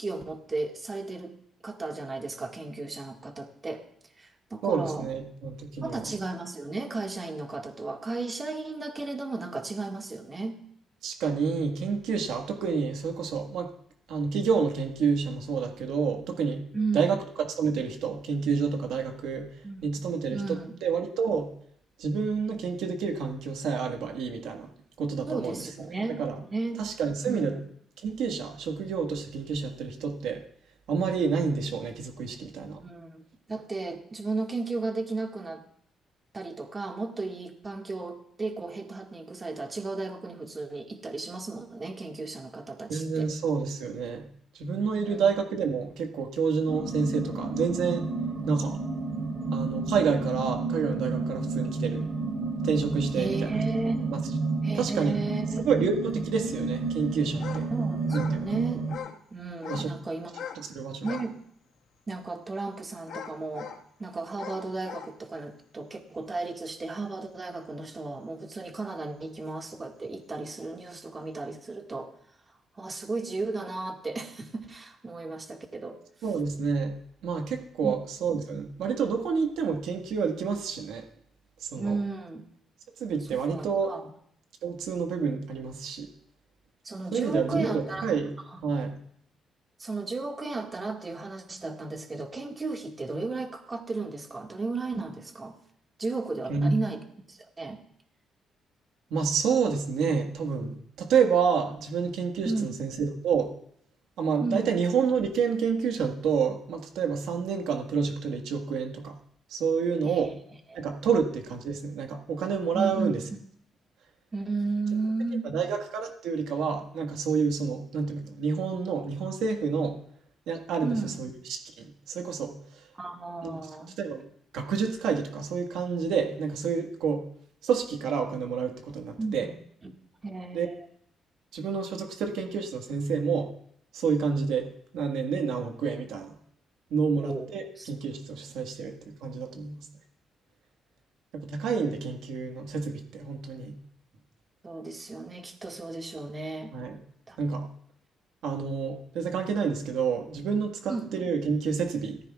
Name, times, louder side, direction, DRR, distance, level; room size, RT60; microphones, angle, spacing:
voice 1, 0.0-1.4 1.6-3.8 4.2-5.1 5.8-10.6 16.7-17.1 19.6-20.0 20.3-20.8 25.3-26.9 27.3-27.6 32.6-33.2 33.5-35.6 36.3-43.3 45.0-45.3 53.1-54.1 54.6-55.6 57.7-58.9 59.3-60.3 61.0-61.4 62.1-63.7 64.0-72.1 72.8-76.0 77.8-78.0 81.8-82.4 83.3-84.1 86.8-88.1 89.8-95.6 96.0-97.0 97.3-97.8 102.5-102.7 104.4-104.8 110.0-110.3 112.7-113.1 114.3-115.5 120.8-121.2 123.0-123.9 129.2-129.3 129.8-129.9 130.2-130.8 137.2-137.5 137.8-137.9 138.8-138.9 144.6-146.7 147.3-147.4 150.9-151.1, right 3 dB, 30° right, 3 dB, 1.8 m, -34 dB
voice 2, 4.6-6.0 11.0-13.7 14.1-16.6 16.9-19.5 19.8-21.5 22.0-24.7 25.0-25.7 26.1-26.3 26.8-27.6 28.0-30.4 30.9-32.8 42.9-44.3 44.5-48.1 48.5-48.8 49.5-52.1 52.6-53.6 54.1-54.2 54.8-55.2 55.7-57.6 58.1-58.5 59.7-59.9 60.6-61.1 76.2-77.0 77.2-81.0 81.6-82.0 83.0-83.9 84.6-86.1 87.1-88.3 88.6-89.0 96.5-96.8 99.1-103.5 104.2-109.2 109.5-110.3 110.8-113.2 115.4-120.0 120.5-122.6 123.4-123.5 124.0-124.3 124.5-127.3 127.6-129.5 130.5-130.7 131.5-133.5 133.9-136.3 136.9-139.9 141.3-143.8 146.7-147.0 147.4-147.7 148.4-152.2, right 5 dB, 85° right, 4 dB, 1.7 m, -29 dB
sound 1, 46.7-59.0, right 3 dB, 55° right, 2.8 m, -31 dB
sound 2, 57.3-57.7 58.0-58.4 58.8-59.2 59.5-59.9 60.3-60.6 61.0-61.3 61.9-62.0 63.0-63.8 64.3-65.1, left 8 dB, 80° left, 1.6 m, -40 dB
17.5 x 14.5 x 2.4 m, 0.68 s
cardioid pair, 90°, 0 cm